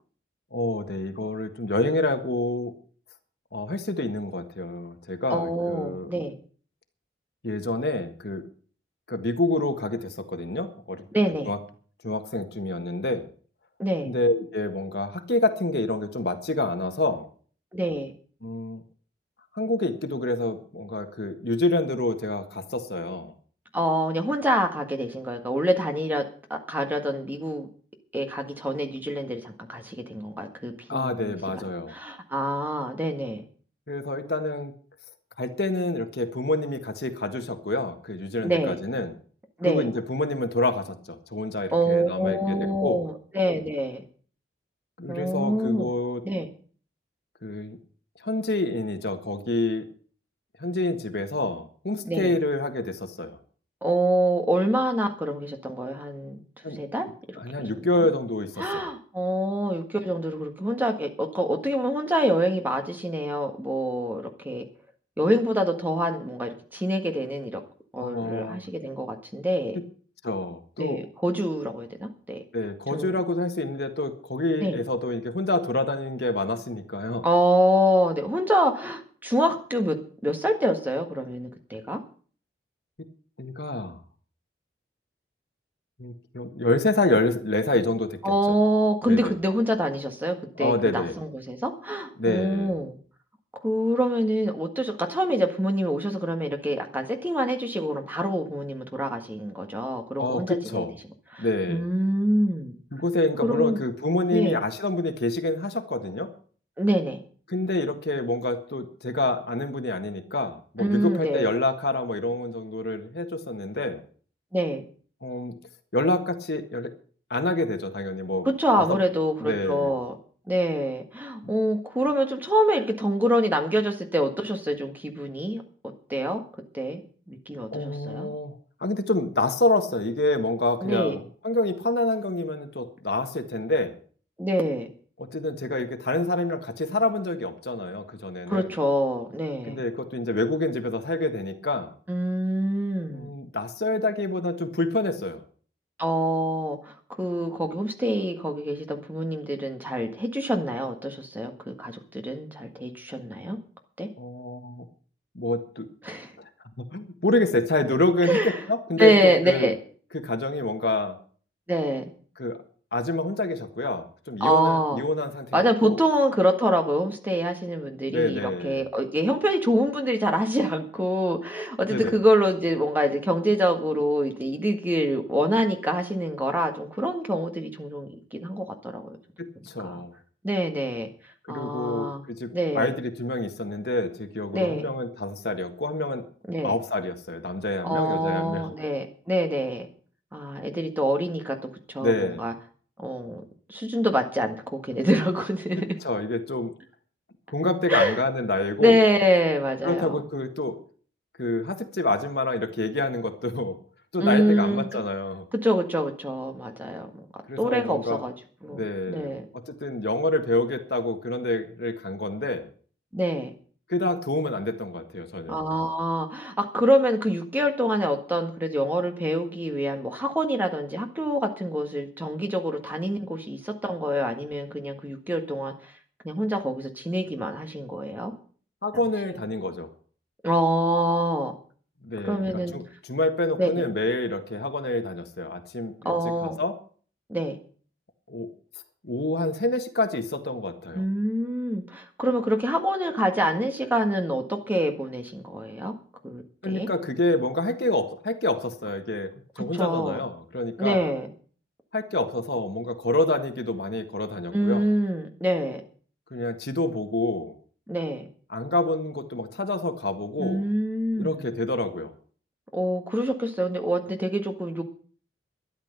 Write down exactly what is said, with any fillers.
어 네. 이거를 좀 여행이라고 어 할 수도 있는 것 같아요. 제가 어 그 네. 예전에 그 그 미국으로 가게 됐었거든요. 어릴 때 네네. 중학 중학생쯤이었는데 네. 근데 이게 뭔가 학기 같은 게 이런 게 좀 맞지가 않아서 네. 음 한국에 있기도 그래서 뭔가 그 뉴질랜드로 제가 갔었어요. 어 그냥 혼자 가게 되신 거예요? 그러니까 원래 다니려 아 가려던 미국에 가기 전에 뉴질랜드를 잠깐 가시게 된 건가요? 그 아 빈 네. 기간 맞아요. 아 네네. 그래서 일단은 갈 때는 이렇게 부모님이 같이 가 주셨고요, 그 네. 뉴질랜드까지는. 그리고 네. 인제 부모님은 돌아가셨죠. 저 혼자 이렇게 남아 있게 됐고 어 네네. 그래서 어 그곳 네. 그 현지인이죠. 거기 현지인 집에서 네. 홈스테이를 하게 됐었어요. 어 얼마나 그러고 계셨던 거예요? 한 한 두세 달 아니 이렇게 한 육 개월 계셨나요? 정도 있었어요. 어 육 개월 정도를 그렇게 혼자 계 어 거 어떻게 보면 혼자의 여행이 맞으시네요. 뭐 이렇게 여행보다도 더한 뭔가 이렇게 지내게 되는 이런 거를 어. 하시게 된 것 같은데 그쵸. 네. 또 거주라고 해야 되나? 네. 네. 좀 거주라고도 할 수 있는데 또 네. 거기에서도 이게 혼자 돌아다니는 게 많았으니까요. 어 네. 혼자 중학교 몇 몇 살 때였어요? 그러면은 그때가? 그때가 음 기억 열세 살 열네 살 이 정도 됐겠죠. 어 근데 네네. 그때 혼자 다니셨어요? 그때 어 그 네네. 낯선 곳에서? 네. 어. 그러면은 어떠셨 그러니까 처음에 이제 부모님이 오셔서 그러면 이렇게 약간 세팅만 해 주시고 그럼 바로 부모님은 돌아가신 거죠? 그러고 어 혼자 지내게 그쵸. 되신 거 네. 음. 그곳에 그러니까 물론 그럼 그 부모님이 네. 아시던 분이 계시긴 하셨거든요. 네네. 근데 이렇게 뭔가 또 제가 아는 분이 아니니까 뭐 음 "위급할 때 네. 연락하라." 뭐 이런 정도를 해 줬었는데 네. 어 연락같이 연락 안 하게 되죠 당연히 뭐 그쵸. 와서 아무래도 네. 그렇죠. 네. 어 그러면 좀 처음에 이렇게 덩그러니 남겨졌을 때 어떠셨어요? 좀 기분이 어때요? 그때 느낌이 어떠셨어요? 어 아 근데 좀 낯설었어요. 이게 뭔가 네. 그냥 환경이 편한 환경이면은 또 나았을 텐데 네. 어쨌든 제가 이렇게 다른 사람이랑 같이 살아본 적이 없잖아요 그전에는. 그렇죠. 네. 근데 그것도 인제 외국인 집에서 살게 되니까 음. 음 낯설다기보다 좀 불편했어요. 어 그 거기 홈스테이 거기 계시던 부모님들은 잘 해 주셨나요? 어떠셨어요? 그 가족들은 잘 대해 주셨나요? 그때? 어 뭐 또 모르겠어요. 잘 노력은 했겠죠? 근데 또 네 그 네. 그 가정이 뭔가 네. 그 아줌마 혼자 계셨고요. 좀 이혼한 아. 이혼한 맞아요. 상태였고 보통은 그렇더라고요. 홈스테이 하시는 분들이 이렇게 네네. 어 이게 형편이 좋은 분들이 잘 하지 않고 어쨌든 네네. 그걸로 이제 뭔가 이제 경제적으로 이제 이득을 원하니까 하시는 거라 좀 그런 경우들이 종종 있긴 한 것 같더라고요 저도 보니까. 그쵸. 네네. 그리고 아 그 집 네. 아이들이 두 명이 있었는데 제 기억으로 한 네. 명은 다섯 살이었고 한 명은 네. 아홉 살이었어요. 남자애 한 명 여자애 한 명. 어 네. 네네. 아 애들이 또 어리니까 또 그쵸. 네. 뭔가 어 수준도 맞지 않고 걔네들하고는. 그쵸. 이게 좀 공감대가 안 가는 나이고 네. 그렇다고 맞아요. 그 또 그 하숙집 아줌마랑 이렇게 얘기하는 것도 또 나이대가 안 음 그 맞잖아요. 그쵸, 그쵸, 그쵸. 맞아요. 뭔가 그래서 또래가 없어 뭔가 가지고. 네. 네. 어쨌든 영어를 배우겠다고 그런 데를 간 건데 네. 그닥 도움은 안 됐던 것 같아요 전혀. 아. 아 그러면 그 육 개월 동안에 어떤 그래도 영어를 배우기 위한 뭐 학원이라든지 학교 같은 곳을 정기적으로 다니는 곳이 있었던 거예요? 아니면 그냥 그 육 개월 동안 그냥 혼자 거기서 지내기만 하신 거예요? 그 학원을 당시에? 다닌 거죠. 어. 네. 그러니까 그러면은 주 주말 네네. 빼놓고는 매일 이렇게 학원을 다녔어요. 아침 일찍 어 가서 네. 오 오후 한 세네 시까지 있었던 것 같아요. 음. 그러면 그렇게 학원을 가지 않는 시간은 어떻게 보내신 거예요? 그때? 그러니까 그게 뭔가 할 게가 없 할 게 없었어요. 이게 저 그쵸. 혼자잖아요. 그러니까 네. 할 게 없어서 뭔가 걸어 다니기도 많이 걸어 다녔고요. 음 네. 그냥 지도 보고 네. 안 가 본 곳도 막 찾아서 가 보고 음. 이렇게 되더라고요. 어 그러셨겠어요. 근데 와 근데 되게 쪼끔 욕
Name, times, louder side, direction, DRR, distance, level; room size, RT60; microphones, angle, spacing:
voice 1, 0.5-2.7 3.5-6.1 7.4-8.4 9.1-11.0 11.4-11.6 12.0-13.3 14.0-17.3 18.4-18.8 19.5-23.3 30.9-31.9 33.9-34.7 35.4-39.1 39.6-43.1 45.0-46.2 47.4-47.8 48.2-49.9 50.6-53.4 56.6-56.8 57.3-58.9 68.0-68.6 69.7-69.9 70.2-71.0 72.5-77.3 83.4-84.0 86.0-88.3 89.0-89.3 90.6-91.1 92.2-92.7 100.2-100.9 101.4-101.8 102.9-106.3 107.5-114.0 115.2-115.5 115.9-116.9 117.3-118.5 118.8-119.0 119.4-119.9 121.4-121.5 127.7-128.5 128.8-133.9 135.2-138.7 139.7-141.9 143.1-145.4 154.2-154.8 155.3-155.9 156.4-156.5 156.8-159.7 160.1-161.2 162.4-162.6 162.9-166.0 168.1-168.8 171.9-172.2 179.4-180.1 181.5-186.2 186.6-188.7 192.0-192.4 195.8-196.7 197.5-199.0 199.8-200.8 201.4-203.8 204.1-205.4 207.5-208.2 208.7-212.7 213.9-215.6 228.8-229.9 232.0-236.7 238.3-238.5 239.0-241.0 246.6-249.3 249.6-251.1 251.9-254.8 256.3-257.5 258.5-260.7 261.2-262.1, left 2 dB, 65° left, 7 dB, 1.5 m, -27 dB
voice 2, 5.3-6.4 11.1-11.5 13.8-14.1 17.7-18.1 23.7-27.7 28.1-31.3 31.9-33.4 38.4-38.8 39.6-39.9 41.7-44.0 45.1-45.9 46.2-46.5 52.0-52.3 53.8-56.4 56.7-57.1 57.6-57.9 58.6-64.6 65.2-67.6 67.9-69.8 70.8-72.4 72.9-73.1 74.6-74.8 77.2-79.9 80.2-82.0 88.2-92.9 93.6-100.8 101.3-102.8 103.4-103.8 104.3-104.6 106.8-107.2 110.8-111.5 114.5-114.8 118.4-120.2 120.5-126.4 126.7-127.0 127.3-128.3 130.8-131.2 134.4-134.9 138.5-139.8 142.1-143.3 146.0-153.6 154.0-154.1 156.0-156.3 158.2-158.6 159.0-159.7 161.7-162.0 164.4-165.0 165.5-178.7 178.9-179.1 179.8-180.0 180.4-181.1 181.5-182.2 182.5-182.9 184.5-184.9 186.5-186.7 187.8-189.9 190.3-191.5 191.9-192.1 192.4-192.5 193.0-193.4 193.7-195.9 197.9-198.2 198.8-200.1 204.2-205.0 205.5-207.2 207.6-208.3 208.6-209.4 213.1-213.5 215.5-225.7 226.2-228.3 230.4-231.5 232.2-232.7 233.6-233.7 236.0-236.6 237.3-237.6 240.9-245.9 246.2-246.9 249.7-250.2 250.8-251.3 254.5-255.8 257.9-258.2 260.4-261.4 262.7-264.8, equal, 10° right, 5 dB, 1.7 m, -26 dB
13.0 x 10.5 x 6.7 m, 0.43 s
head